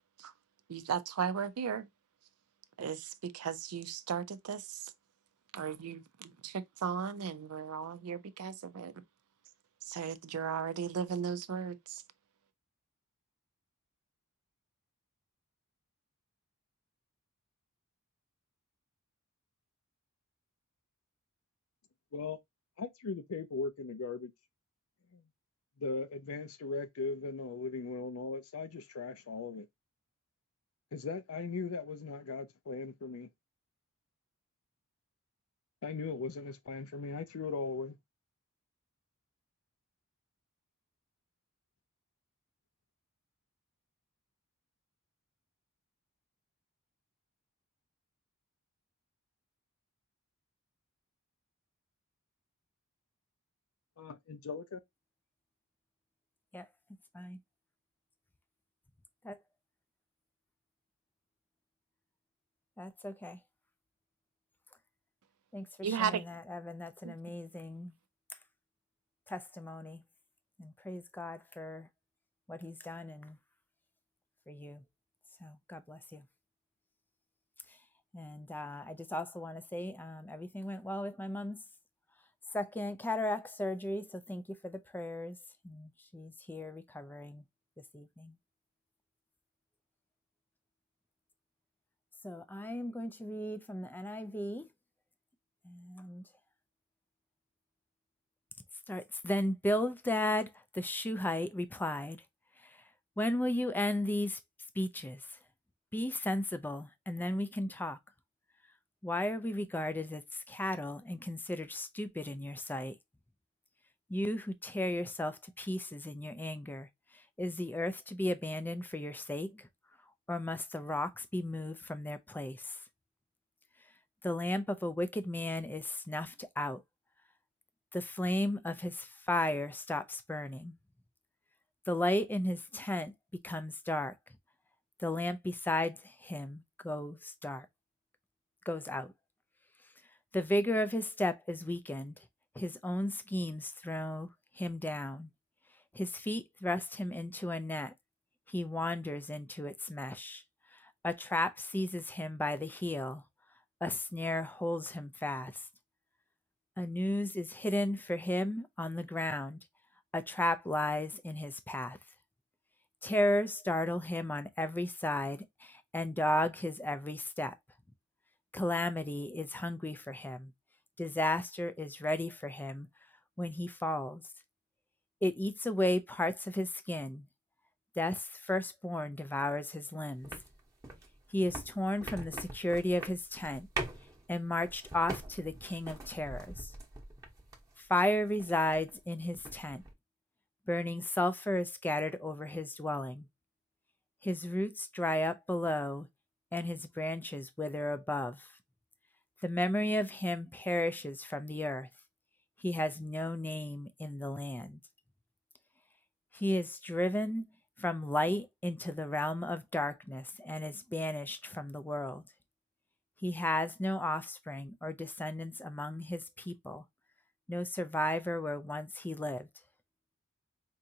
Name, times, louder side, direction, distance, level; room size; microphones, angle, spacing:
voice 1, 0.7-1.9 2.8-4.9 5.5-9.0 9.9-12.0 65.8-66.2 67.0-67.1, right 7 dB, 80° right, 0.5 m, -36 dB
voice 2, 22.8-24.3 25.1-25.2 25.8-29.7 30.9-33.3 35.8-38.0 54.0-54.8, left 4 dB, 65° left, 0.5 m, -38 dB
voice 3, 62.8-63.4 65.5-67.9 69.3-70.0 70.6-71.9 72.5-73.4 74.5-74.8 75.4-76.2 78.1-81.6 82.5-85.4 85.6-87.4 87.9-88.3 92.2-94.7 95.6-96.2 98.9-102.2 102.6-102.8 103.2-104.4 104.8-105.4 105.9-108.0 109.0-113.0 114.1-116.9 117.4-119.7 120.3-122.8 124.2-126.8 127.9-130.7 131.9-133.1 133.4-134.1 135.0-137.7 138.7-139.1 140.3-142.1 142.6-144.3 144.6-145.3 145.9-147.9 148.5-150.4 150.7-153.2 153.8-155.7 156.8-159.6 160.1-162.0 163.0-167.5 168.5-170.5 171.0-172.9 173.4-174.2 175.2-177.3 178.0-180.3 181.3-183.7 184.3-186.7 187.8-189.8 190.7-193.3 194.2-196.1 196.5-198.5 199.4-201.9 202.6-204.8 206.3-207.4 207.8-212.2 213.2-216.8 217.5-219.5, left 1 dB, 10° left, 0.3 m, -34 dB
sound 1, 180.2-187.8 188.1-189.0 189.3-189.9, right 2 dB, 15° right, 0.9 m, -43 dB
4.6 x 2.6 x 2.7 m
head